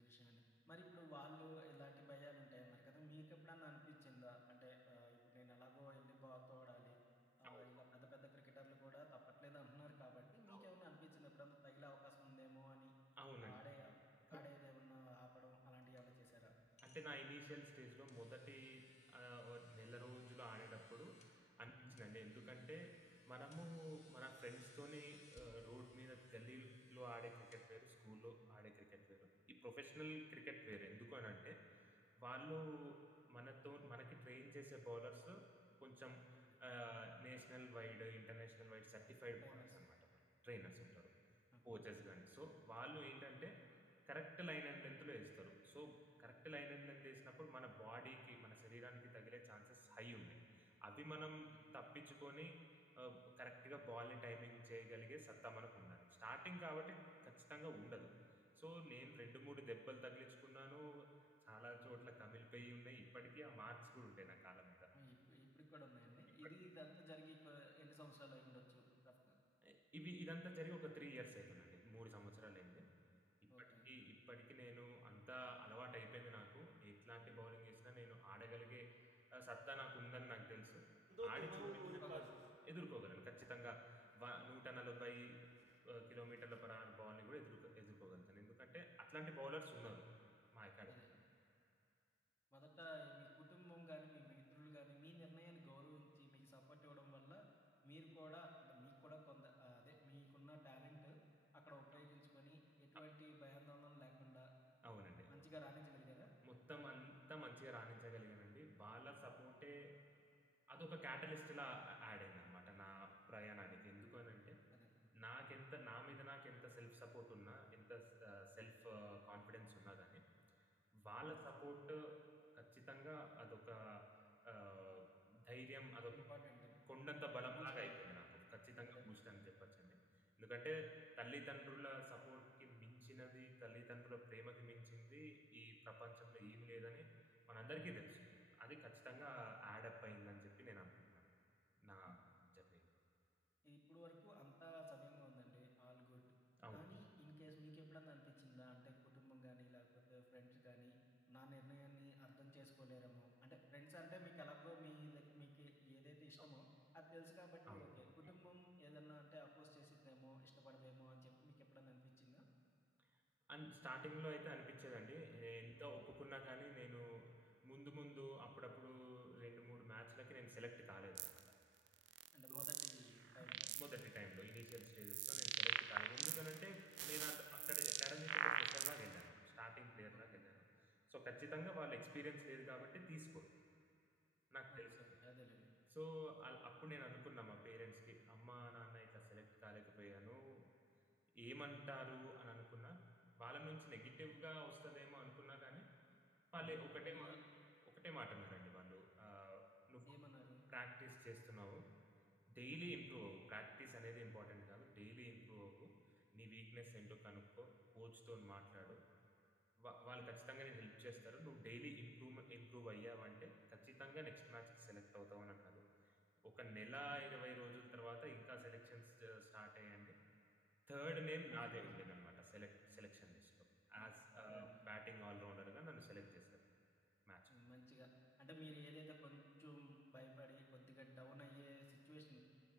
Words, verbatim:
విషయమండి. మరిప్పుడు వాళ్ళు ఇలాంటి భయాలుంటాయన్నారు కదా! మీకెప్పుడన్నా అనిపిచ్చిందా? అంటే ఆహ్, ఇప్పుడు నేను ఎలాగో ఎళ్లి బా తోడాలి. ఆహ్, అవును. ఇలా పెద్ద పెద్ద క్రికెటర్లు కూడా తప్పట్లేదు అంటున్నారు కాబట్టి మీకేమన్నా అనిపిచ్చిందా ఎప్పుడన్నా తగిలే అవకాశం ఉందేమో అని అవునండి. ఆడే ఆడేదేమన్నా ఆపడం అలాంటియేమన్నా చేశారా? అంటే నా ఇనీషియల్ స్టేజ్‌లో మొదటి ఆహ్, ఓ నెల రోజులు ఆడేటప్పుడు అనిపించిందండి. ఎందుకంటే మనము మన ఫ్రెండ్స్‌తోని ఆహ్, రోడ్ మీద గల్లీలో ఆడే క్రికెట్ వేరు, స్కూల్‌లో ఆడే క్రికెట్ వేరు. ఈ ప్రొఫెషనల్ క్రికెట్ వేరు. ఎందుకు అనంటే వాళ్ళు మనతో మనకి ట్రైన్ చేసే బౌలర్స్ కొంచెం ఆహ్, national wide, international wide certified bowlers trainers. అన్నమాట వాళ్ళు. ట్రైనర్స్ ఉంటారు. ఓకే. కోచెస్ గాని. సో, వాళ్ళు ఏంటంటే కరెక్ట్ లైన్ అండ్ లెంగ్త్‌లో ఏస్తారు. So, correct line and length ఏసినప్పుడు మన బాడీకి, మన శరీరానికి తగిలే ఛాన్సెస్ హై ఉన్నాయి. అవి మనం తప్పించుకొని ఆహ్, కరెక్ట్‌గా బాల్‌ని టైమింగ్ చేయగలిగే సత్తా మనకుండాలి. స్టార్టింగ్ కాబట్టి ఖచ్చితంగా ఉండదు. సో, నేను రెండు, మూడు దెబ్బలు తగిలించుకున్నాను. చాలా చోట్ల కమిలిపోయి ఉన్నాయి. ఇప్పటికీ ఆ మార్క్స్ కూడా ఉంటాయి నా కాళ్ళ మీద. ఆ! ఇప్పు ఇప్పటికి కూడా ఉన్నాయండి. ఇది ఇప్పటికి ఇదంతా జరిగి కొ ఎన్ని సంవత్సరాలు అయ్యుండొచ్చు రఫ్‌గా? ఎ ఇవి ఇదంతా జరిగి ఒక మూడు ఇయర్స్ అయితుందండి. మూడు సంవత్సరాలయింది. ఓకే. ఇప్పటికి ఇప్పటికి నేను అంతా అలవాటయిపోయింది నాకు. ఎట్లాంటి బౌలింగ్ ఏసినా నేను ఆడగలిగే ఆహ్, సత్తా నాకుందని నాకు తెలుసు. दो ఆడి तुम्हारे చూపి पूरे पास ఎదుర్కోగలను. ఖచ్చితంగా వ నూట నలభై ఆహ్, కిలోమీటర్ల పర్ అవర్ బాల్‌ని కూడా ఎదుర్కో ఎదుర్కోగలుగుతాను. ఎందుకంటే అట్లాంటి బౌలర్స్ ఉన్నారు మా అదే. అకాడమీలో. మొదట మీ కుటుంబం గాని, మీ మిత్రులు గాని, మీ నిర్ణయాన్ని గౌరవించి మీకు సపోర్ట్ ఇవ్వడం వల్ల మీరు కూడా అంటే మీకు కూడా కొంత ఆహ్, అదే మీకున్న టాలెంట్ అక్కడ ఉపయోగించుకొని అ ఎటువంటి భయాందోళన లేకుండా అవునండి. మంచిగా రాణించగలిగారా? మొత్తం అంతా మంచిగా రాణించగలిగానండి. వాళ్ళ సపోర్టే అదొక క్యాటలిస్ట్‌లా యాడ్ అయిందనమాట నా ప్రయాణానికి. ఎందుకు అనంటే అదే. నాకెంత నా మీద నాకెంత సెల్ఫ్ సపోర్ట్ ఉన్నా, ఎంత స్ ఆహ్, సెల్ఫ్ కాన్ఫిడెన్స్ ఉన్నా గాని, వాళ్ళ సపోర్ట్ ఖచ్చితంగా అదొక ఆహ్, ధైర్యం అదొక ఇంపార్టెంట్. కొండంత బూస్ట్ బలంలాగా అయిపోయింది నాకు. ఖచ్చితంగా అదే. బూస్ట్ అని చెప్పొచ్చండి. ఎందుకంటే తల్లిదండ్రుల సపోర్ట్‌కి మించినది, తల్లిదండ్రుల ప్రేమకి మించింది ఈ ప్రపంచంలో ఏమి లేదని మనందరికీ తెలుసు. అది ఖచ్చితంగా యాడ్ అప్ అయిందని చెప్పి నేను అనుకుంటున్నాను. నా జర్నీలో. ఇప్పుడు వరకు అంతా సవ్యంగా ఉందండి. All good. అవును. కానీ ఇన్ కేస్ మీకెప్పుడన్నా అనిపిచ్చిందా? అంటే కుటుంబం గాని, లేకపోతే ఫ్రెండ్స్ గాని, నా నిర్ణయాన్ని అర్థం చేసుకోలేరేమో అంటే ఫ్రెండ్స్ అంటే మీకెలాగో మీ లైక్ మీకు ఏదైతే ఇష్టమో అది తెలుసు కాబట్టి అవును. ఓకే. కుటుంబం ఏదన్నా అంటే అపోజ్ చేసిద్దేమో, ఇష్టపడదేమో అని చెప్పి మీకెప్పుడన్నా అనిపిచ్చిందా? అండ్ స్టార్టింగ్‌లో అయితే అనిపిచ్చేదండి. ఎంత ఒప్పుకున్నా కానీ నేను ముందు ముందు అప్పుడప్పుడు రెండు, మూడు మ్యాచ్‌లకి నేను సెలెక్ట్ కాలేదనమాట. అంటే మొదటి టైంలో. మొదటి టైంలో ఇనీషియల్ స్టేజెస్‌లో నేను సెలెక్ట్ కాలేదు. ఎందుకనంటే నేను అట్ అక్కడ అకాడమీకి ఒక ఫ్రెషర్‌లాగా ఎళ్ళాను. స్టార్టింగ్ ప్లేయర్‌లాగా ఎళ్ళాను. సో, ఖచ్చితంగా వాళ్ళు ఎక్స్‌పీరియన్స్ లేదు కాబట్టి తీసుకోరు. నాకు తెలుసు. ఓకే. అదేలెండి. సో, అల్ అప్పుడు నేను అనుకున్నా మా పేరెంట్స్‌కి, అమ్మా, నాన్న ఇట్లా సెలెక్ట్ కాలేకపోయాను. ఏమంటారు అని అనుకున్నా. వాళ్ళ నుంచి నెగెటివ్‌గా వస్తదేమో అనుకున్నా కానీ, వాళ్ళే ఒకటే మా ఏ ఒకటే మాట అన్నారండి వాళ్ళు. ఆహ్, "నువ్వు ఏమన్నారు? ప్రాక్టీస్ చేస్తున్నావు. డైలీ ఇంప్రూవ్ అవ్వు. ప్రాక్టీస్ అనేది ఇంపార్టెంట్ కాదు. డైలీ ఇంప్రూవ్ అవ్వు. నీ వీక్‌నెస్ ఏంటో కనుక్కో. కోచ్‌తోని మాట్లాడు. వా వాళ్ళు ఖచ్చితంగా నీకు హెల్ప్ చేస్తారు. నువ్వు డైలీ ఇంప్రూవ్ ఇంప్రూవ్ అయ్యావంటే ఖచ్చితంగా నెక్స్ట్ మ్యాచ్‌కి సెలెక్ట్ అవుతావు" అని అన్నారు. ఒక నెల, ఇరవై రోజుల తర్వాత ఇంకా సెలక్షన్స్ స్టార్ట్ అయ్యాయండి. థర్డ్ నేమ్ నాదే ఓకే. ఉండేదనమాట సెలెక్ట్ సెలక్షన్ లిస్ట్‌లో. యాస్ ఆహ్, అదేలెండి. బ్యాటింగ్ ఆల్ రౌండర్‌గా నన్ను సెలెక్ట్ చేశారు మ్యాచ్‌లో. హ్మ్. మంచిగా అంటే మీరు ఏదైతే కొంచెం భయపడి కొద్దిగా డౌన్ అయ్యే సిట్యుయేషన్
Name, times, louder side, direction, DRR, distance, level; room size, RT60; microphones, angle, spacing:
voice 1, 0.0-7.0 7.4-12.9 13.4-13.9 14.3-16.5 21.7-22.0 39.4-39.8 41.5-41.6 51.5-51.6 64.9-69.3 73.5-73.9 81.6-82.4 90.9-91.2 92.5-97.4 97.8-101.2 101.5-104.5 105.3-106.3 114.7-115.0 121.3-121.5 126.1-126.8 127.5-128.0 128.8-129.1 142.0-142.2 143.6-146.3 146.7-151.0 151.3-156.7 156.9-162.4 165.7-166.0 172.3-173.7 180.1-180.2 184.7-185.7 196.6-197.4 200.0-200.6 217.0-217.3 221.7-221.9 223.9-224.8 227.5-228.1 228.4-232.4, equal, 15° left, 0 dB, 1.4 m, -60 dB
voice 2, 13.2-13.6 14.3-14.4 16.8-35.5 35.8-39.9 40.4-41.1 41.6-43.7 44.1-51.5 51.7-52.6 53.0-58.2 58.6-61.1 61.4-64.9 69.6-73.0 73.4-79.0 79.3-80.9 81.2-81.7 82.7-85.4 85.8-90.1 90.5-90.9 104.8-105.4 106.4-110.0 110.7-114.6 115.1-120.3 120.9-122.2 122.5-124.2 124.4-126.2 126.9-130.0 130.4-137.1 137.5-138.2 138.6-141.1 141.8-142.2 142.5-142.8 146.6-146.8 157.7-157.8 163.5-171.4 172.5-172.6 173.8-183.5 184.5-185.0 185.9-190.7 191.3-193.1 193.4-195.9 196.5-197.4 197.9-200.1 200.7-201.9 202.5-205.9 206.3-209.1 209.8-215.8 216.4-220.2 220.9-223.5 223.9-226.6 227.3-227.5, right 1 dB, 10° right, 2 dB, 0.9 m, -54 dB
sound 1, 15.3-28.3, left 3 dB, 40° left, 1.4 m, -71 dB
sound 2, 81.1-82.4 83.4-83.5 84.2-84.3 84.8-84.9 85.4-85.5 86.1-86.2 86.6-86.7, right 1 dB, 40° right, 0.9 m, -52 dB
sound 3, 171.2-171.4 172.1-173.0 173.3-174.0 174.6-176.6 176.9-179.2, right 11 dB, 90° right, 0.4 m, -44 dB
18.5 x 16.0 x 3.4 m, 2.4 s
head